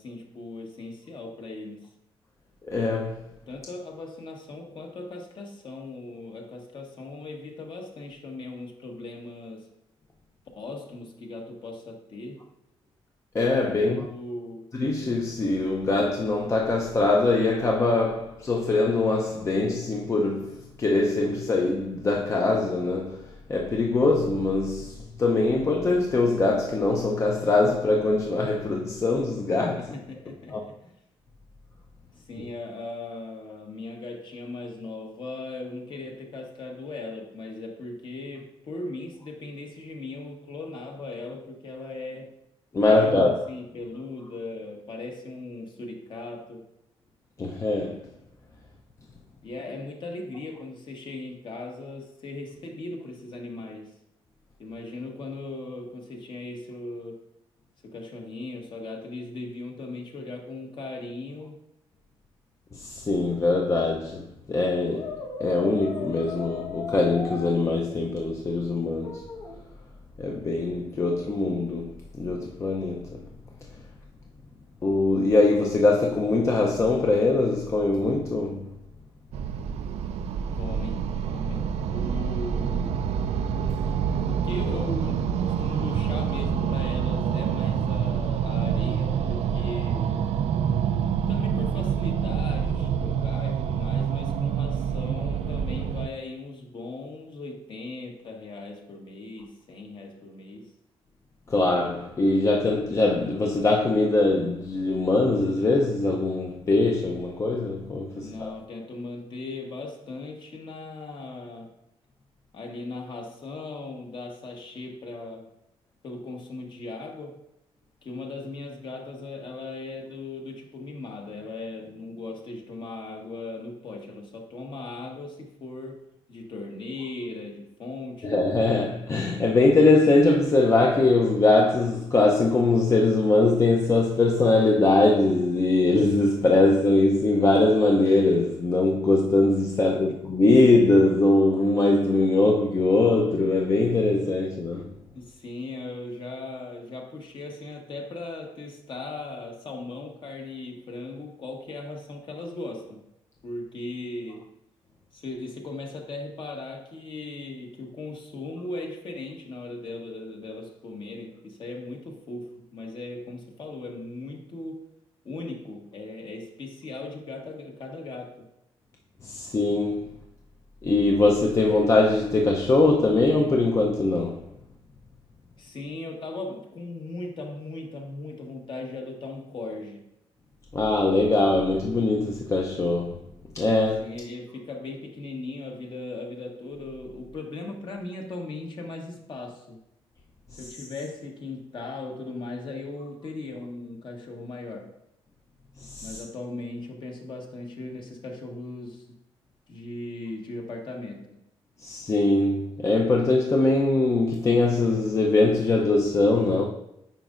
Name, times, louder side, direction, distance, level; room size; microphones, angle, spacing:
voice 1, 0.0-1.9 3.5-9.7 10.6-12.5 13.7-14.7 29.7-30.9 32.3-42.4 42.9-46.7 49.4-54.0 54.6-57.2 57.8-61.6 80.5-83.0 84.3-90.3 91.3-100.7 108.2-111.7 112.5-115.5 116.0-117.4 118.0-126.0 126.3-128.4 139.9-140.2 145.1-153.1 153.4-154.5 155.1-164.9 165.2-168.5 175.6-180.1 184.0-189.8 190.5-194.9 196.0-199.2 199.7-201.4, left 2 dB, 50° left, 1.1 m, -38 dB
voice 2, 2.6-3.2 13.3-14.1 14.7-29.9 30.5-30.6 42.7-43.4 47.4-48.1 62.7-65.1 65.4-69.2 70.2-73.2 74.8-78.8 101.5-108.5 128.2-144.9 169.2-170.1 170.8-174.4 180.7-183.2 183.5-184.1 190.5-190.7 195.8-196.2 201.8-206.6, left 2 dB, 30° left, 0.6 m, -22 dB
Brass instrument, 64.7-67.5 69.0-69.6, left 5 dB, 70° left, 1.1 m, -36 dB
sound 1, 79.3-96.1, right 8 dB, 85° right, 0.4 m, -27 dB
9.0 x 5.3 x 2.5 m
cardioid pair, 135°, 11 cm